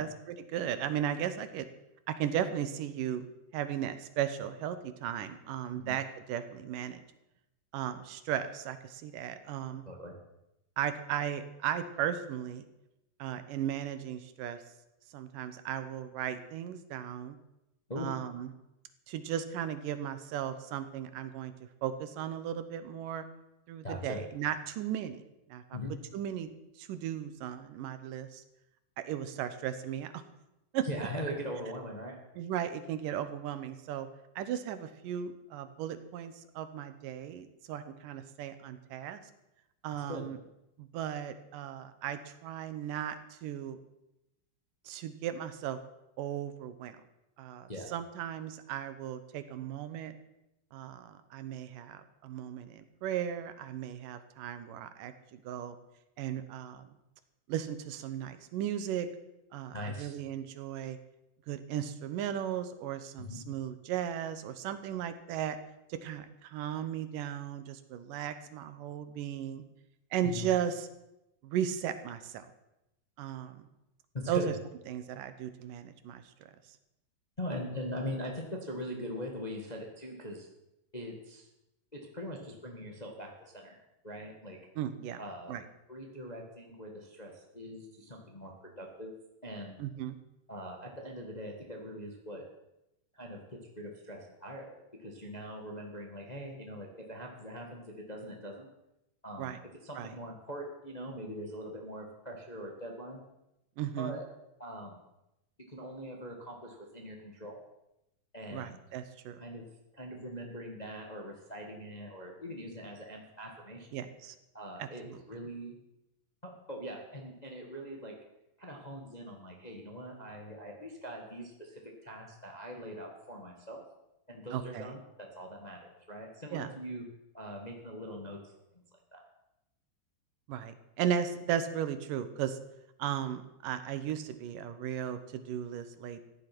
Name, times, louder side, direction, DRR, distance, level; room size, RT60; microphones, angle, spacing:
voice 1, 0.0-1.7 2.1-3.3 3.5-7.0 7.7-9.8 10.8-12.7 13.2-14.6 15.1-17.4 18.0-18.5 19.1-21.5 21.8-23.3 23.7-25.2 25.5-25.8 26.1-26.5 26.8-28.4 29.0-30.2 30.7-30.9 32.4-34.1 34.4-39.2 39.8-40.4 40.8-43.8 44.9-45.8 46.2-47.0 47.4-50.1 50.7-55.8 56.2-56.8 57.5-59.1 59.5-61.0 61.5-65.6 65.9-69.6 70.1-70.9 71.4-72.5 73.2-73.7 74.3-74.5 74.9-76.5 84.8-85.2 85.5-85.6 89.8-90.2 99.4-99.6 99.9-100.1 103.8-104.2 108.5-109.4 113.9-114.4 114.8-115.2 124.5-124.9 126.5-126.7 130.5-132.6 133.0-136.2, right 9 dB, 80° right, 11 dB, 2.6 m, -36 dB
voice 2, 23.8-24.2 25.7-25.9 30.8-32.2 39.9-40.3 47.7-47.9 59.7-60.1 63.2-63.4 70.2-70.4 74.1-74.5 77.4-80.5 80.9-81.5 81.9-83.8 84.0-84.6 85.2-85.6 85.9-89.1 89.4-89.8 90.5-92.5 93.1-98.7 99.2-99.6 99.8-103.2 104.0-104.3 104.6-105.0 105.7-107.6 108.3-108.8 109.4-109.7 109.9-113.9 114.5-115.7 116.4-118.1 118.6-123.8 124.3-127.0 127.3-128.5 129.1-129.2, equal, 20° left, 1 dB, 1.1 m, -42 dB
15.0 x 10.5 x 6.0 m, 0.88 s
omnidirectional pair, 3.8 m